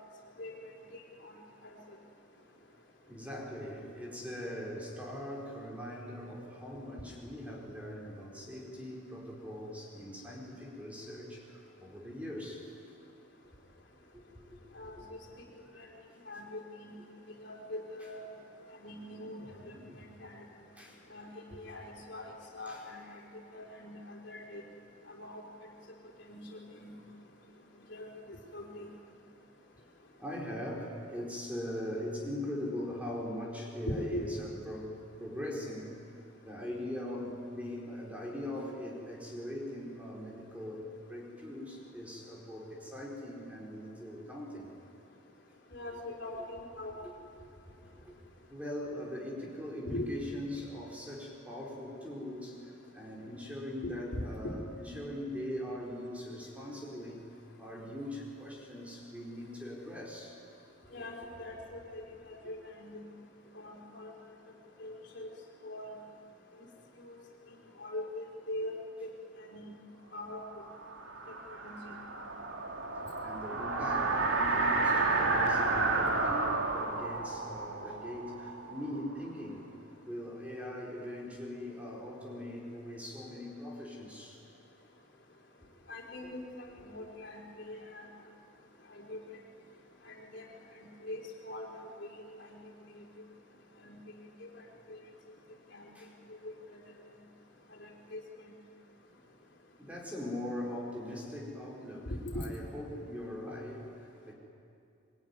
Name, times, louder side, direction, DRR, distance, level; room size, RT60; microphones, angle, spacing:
voice 1, 0.9-1.3 1.6-1.7 14.7-15.0 15.8-15.9 16.2-17.0 17.4-18.3 18.8-19.4 19.9-20.3 21.1-23.0 23.5-24.6 25.1-25.4 26.3-27.0 27.9-28.9 33.9-34.3 45.7-47.0 49.9-50.3 53.8-53.9 54.4-54.5 60.9-63.0 63.5-64.1 64.8-65.3 65.6-65.9 67.0-67.2 67.8-68.7 69.0-69.1 69.5-69.8 70.1-70.4 71.6-71.9 75.7-75.9 85.9-88.1 88.9-89.2 90.1-90.4 90.8-92.6 92.9-93.1 93.8-94.0 94.4-94.5 94.9-95.0 95.7-96.0 96.4-96.8 97.8-98.2 102.3-102.4, left 1 dB, 60° left, -1 dB, 4.1 m, -42 dB
voice 2, 3.1-12.7 14.1-14.9 15.7-15.9 18.0-18.1 19.2-20.1 20.8-21.0 21.5-21.8 22.7-23.2 30.2-36.0 36.4-44.7 47.0-47.1 47.4-47.5 47.8-48.1 48.5-57.2 57.6-60.4 73.2-79.7 80.0-84.4 85.6-85.8 86.2-86.3 95.9-96.1 99.8-104.3, left 1 dB, 5° right, -3 dB, 4.4 m, -41 dB
sound 1, 70.6-79.3, right 3 dB, 85° right, 2.6 m, -31 dB
25.0 x 22.0 x 9.6 m, 2.5 s
head